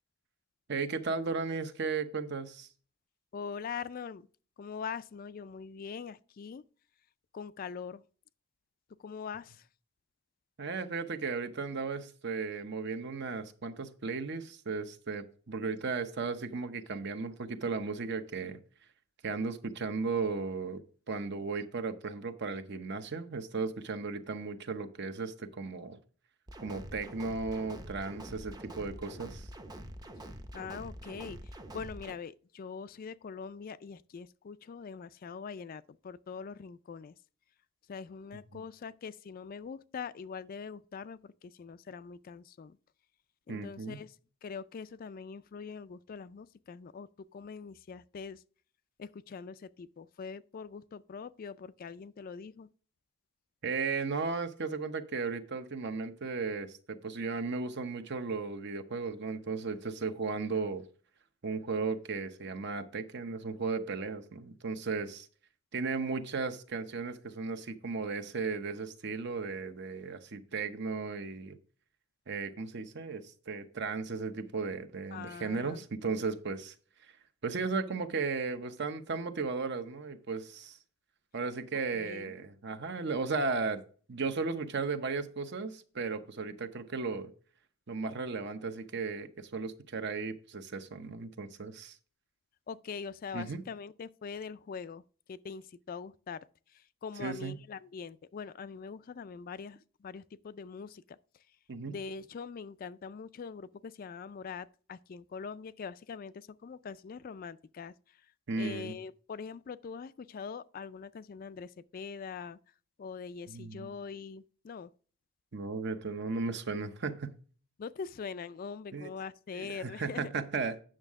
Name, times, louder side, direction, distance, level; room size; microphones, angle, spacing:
voice 1, 0.7-2.7 10.6-18.6 19.2-20.8 21.1-26.0 26.6-29.5 38.5-38.6 43.5-44.0 53.6-60.8 61.4-65.3 65.7-71.6 72.3-76.7 77.0-77.1 77.4-80.8 81.3-83.8 84.1-87.3 87.9-92.0 93.3-93.6 97.2-97.6 101.7-102.0 108.5-108.9 113.5-113.9 115.5-117.3 118.9-119.1 119.5-120.8, right 4 dB, 55° right, 0.8 m, -35 dB
voice 2, 3.3-4.3 4.6-6.6 7.3-8.0 9.0-9.7 30.5-37.1 37.9-42.8 43.5-44.2 44.4-48.4 49.0-52.7 75.1-75.9 81.9-82.3 92.7-95.0 95.3-96.4 96.7-101.2 101.9-108.2 108.6-112.6 113.0-114.9 117.8-120.3, left 6 dB, 45° left, 0.3 m, -43 dB
sound 1, 26.5-32.1, right 1 dB, 20° right, 0.7 m, -46 dB
8.9 x 6.4 x 3.6 m
head